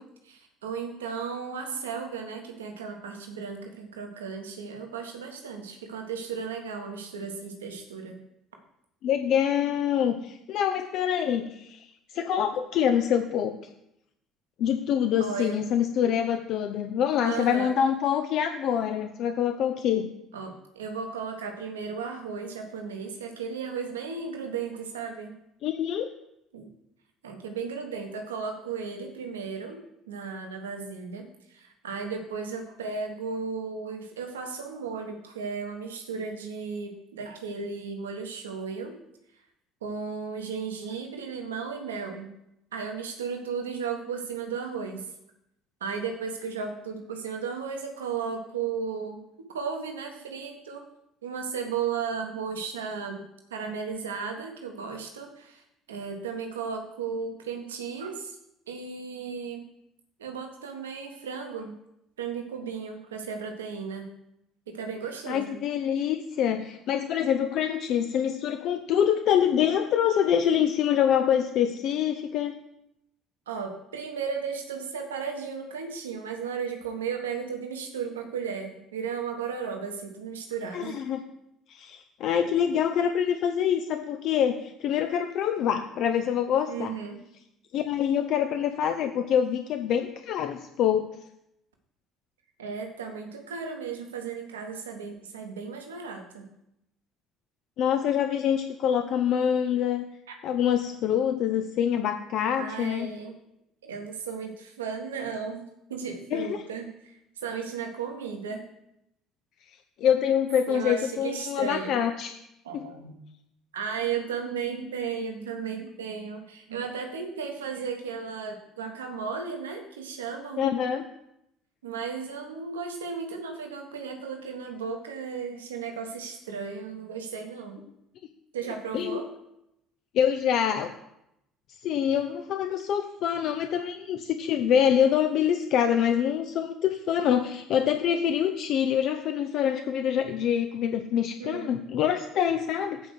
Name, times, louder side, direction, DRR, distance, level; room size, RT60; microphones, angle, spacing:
voice 1, 0.0-8.2 15.2-15.7 17.2-17.7 20.3-25.4 26.5-26.7 27.2-39.0 39.8-42.3 42.7-45.0 45.8-49.2 49.5-50.8 51.2-53.2 53.5-58.4 58.7-59.6 60.2-61.7 62.2-64.1 64.7-65.6 73.5-81.0 86.7-87.2 92.6-96.5 100.3-100.4 102.6-103.4 103.8-105.6 105.9-108.6 110.7-112.0 112.6-113.2 113.7-120.7 121.8-127.8 128.5-129.3 141.4-141.7, right 6 dB, 75° right, 4 dB, 1.3 m, -35 dB
voice 2, 9.0-11.9 12.1-13.5 14.6-20.1 25.6-26.1 65.3-72.6 80.7-81.2 81.7-86.9 87.7-91.1 97.8-100.0 100.4-103.1 106.3-106.6 110.0-112.4 112.7-112.9 120.6-121.0 128.9-129.2 130.1-130.9 131.8-143.0, left 9 dB, 55° left, 8 dB, 0.6 m, -25 dB
8.5 x 4.9 x 6.5 m, 0.83 s
figure-of-eight pair, 55°, 0 cm